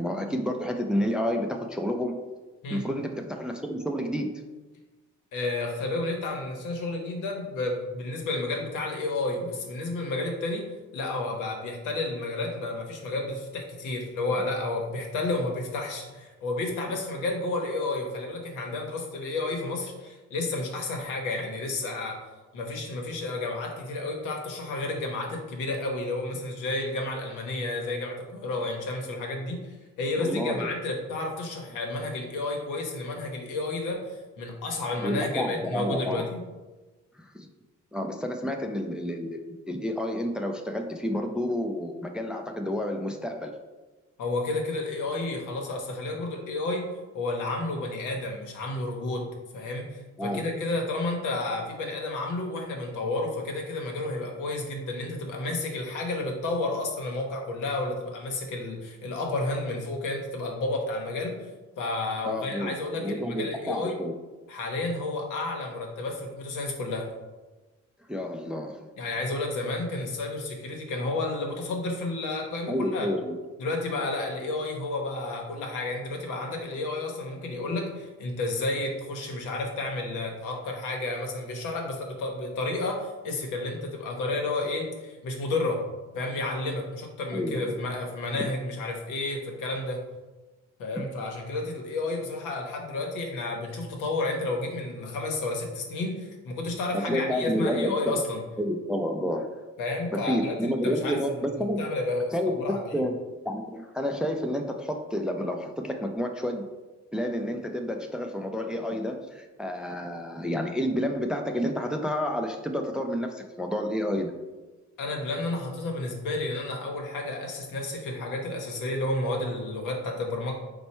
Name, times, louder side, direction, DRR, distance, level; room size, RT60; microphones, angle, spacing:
voice 1, 0.0-2.2 2.7-4.4 30.2-30.7 35.0-36.3 37.2-37.5 37.9-43.5 50.2-50.5 62.3-62.7 63.0-64.1 68.1-68.8 72.7-73.4 87.3-87.8 96.9-98.0 98.6-99.5 100.1-101.9 102.3-103.2 103.4-106.6 107.1-114.3, equal, 5° right, 4 dB, 0.3 m, -30 dB
voice 2, 5.3-22.2 22.5-36.4 44.2-46.9 47.1-49.2 49.5-61.5 61.8-64.0 64.5-67.1 69.0-73.1 73.6-85.8 86.1-90.0 90.8-98.4 99.8-101.2 101.8-103.0 115.0-120.5, left 2 dB, 90° left, 1 dB, 0.9 m, -31 dB
4.2 x 2.2 x 4.2 m, 1.2 s
cardioid pair, 90°, 30 cm